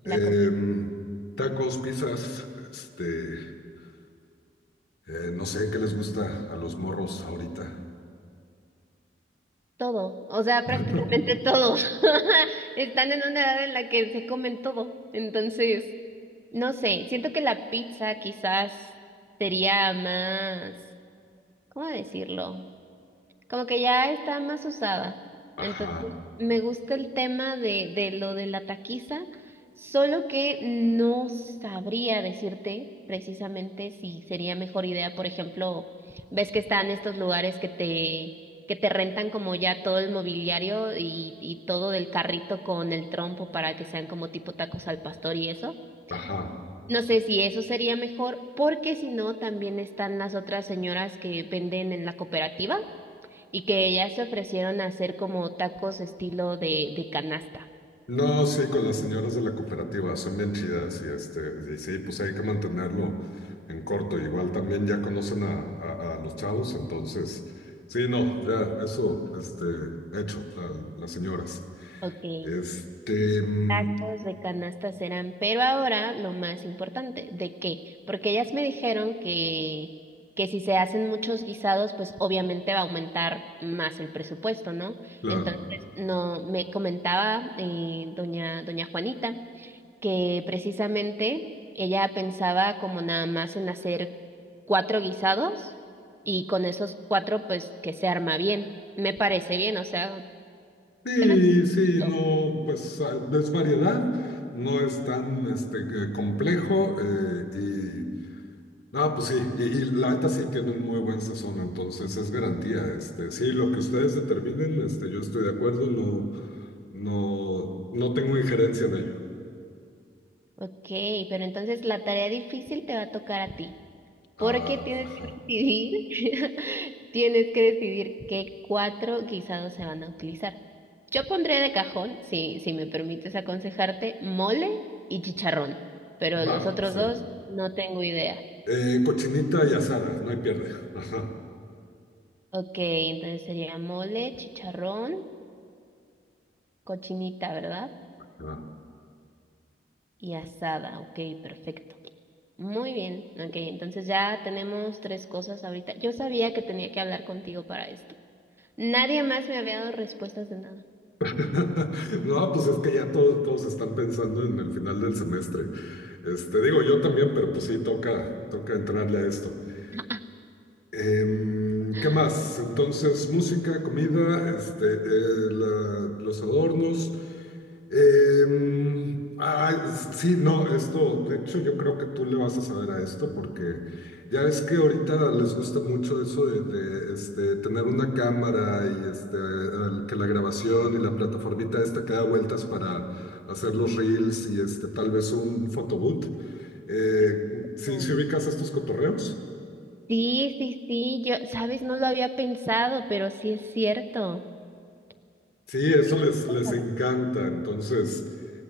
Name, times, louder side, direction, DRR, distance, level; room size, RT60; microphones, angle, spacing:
voice 1, 0.0-0.9 1.4-2.5 2.7-3.5 5.1-7.8 10.7-11.1 25.6-26.1 46.1-46.5 58.1-63.2 63.7-67.4 67.9-72.1 72.4-73.9 85.2-85.5 101.0-108.1 108.9-116.3 116.9-119.1 124.4-124.8 125.2-125.3 136.4-136.6 136.9-137.1 138.7-141.3 148.4-148.6 161.2-169.6 170.9-177.5 177.9-196.5 196.9-199.3 205.7-208.2, left 1 dB, 65° left, 6 dB, 1.9 m, -26 dB
voice 2, 9.8-15.8 16.5-18.8 19.4-20.8 21.8-22.7 23.5-25.1 25.6-26.1 26.4-29.3 29.8-35.8 36.3-38.3 38.7-45.7 46.9-52.8 53.5-57.7 72.0-72.5 73.7-77.8 78.1-79.9 80.4-85.6 86.0-89.7 90.0-91.4 91.7-94.1 94.7-95.7 96.3-98.7 99.0-100.2 101.2-101.4 102.0-102.1 120.6-123.7 124.4-125.1 125.5-130.5 131.1-134.8 135.1-135.8 136.2-137.2 137.5-138.4 142.5-145.2 146.9-147.9 150.2-151.6 152.6-158.0 158.8-160.8 167.5-167.6 169.9-170.2 171.9-172.2 197.9-198.2 200.1-204.4 206.1-206.2, right 1 dB, 15° right, 10 dB, 0.8 m, -28 dB
27.0 x 18.5 x 8.0 m, 2.4 s
head